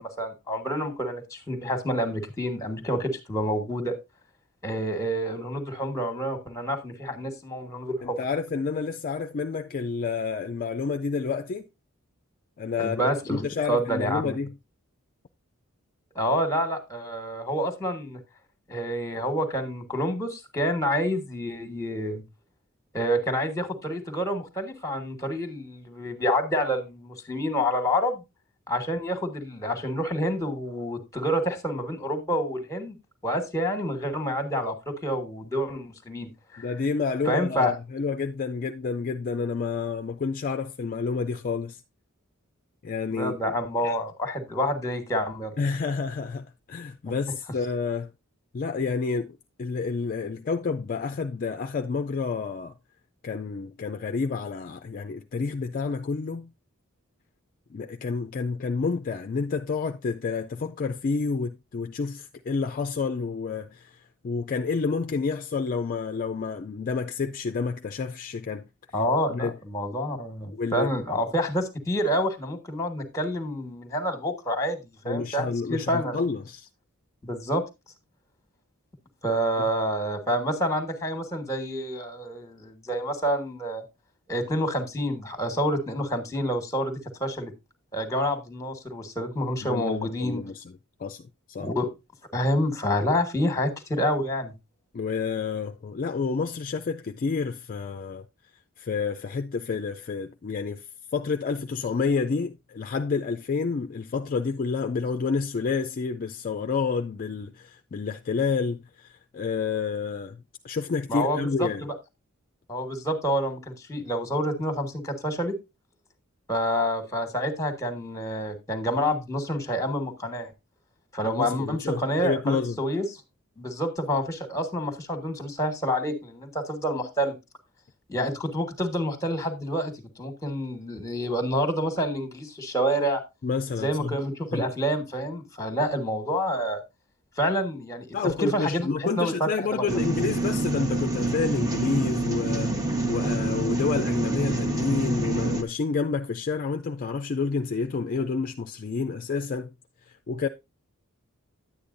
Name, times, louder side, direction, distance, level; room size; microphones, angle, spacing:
voice 1, 0.0-4.0 4.6-8.2 12.8-13.4 13.7-14.4 16.1-18.2 18.7-22.2 22.9-28.2 28.7-33.0 33.2-36.7 37.2-37.7 43.1-45.5 68.9-76.2 77.2-77.6 79.2-83.8 84.3-87.5 87.9-90.4 91.6-91.9 92.3-94.5 111.1-111.7 112.7-115.5 116.5-120.5 121.1-123.1 123.6-127.4 128.1-133.2 133.8-136.8 137.4-138.1 138.4-140.0, equal, 15° left, 1.4 m, -28 dB
voice 2, 8.0-11.7 12.6-14.5 36.6-41.8 42.8-43.4 45.6-48.1 48.5-52.7 53.2-56.5 57.7-69.0 69.3-69.6 70.5-70.9 75.1-76.7 89.6-90.7 91.0-91.2 91.5-91.7 94.9-98.2 98.8-100.9 101.1-111.8 121.2-122.8 133.4-134.2 134.5-134.6 138.1-142.8 143.1-149.7 150.1-150.5, left 5 dB, 40° left, 0.4 m, -29 dB
sound 1, 139.9-145.6, right 2 dB, 15° right, 1.1 m, -27 dB
10.0 x 8.6 x 2.6 m
head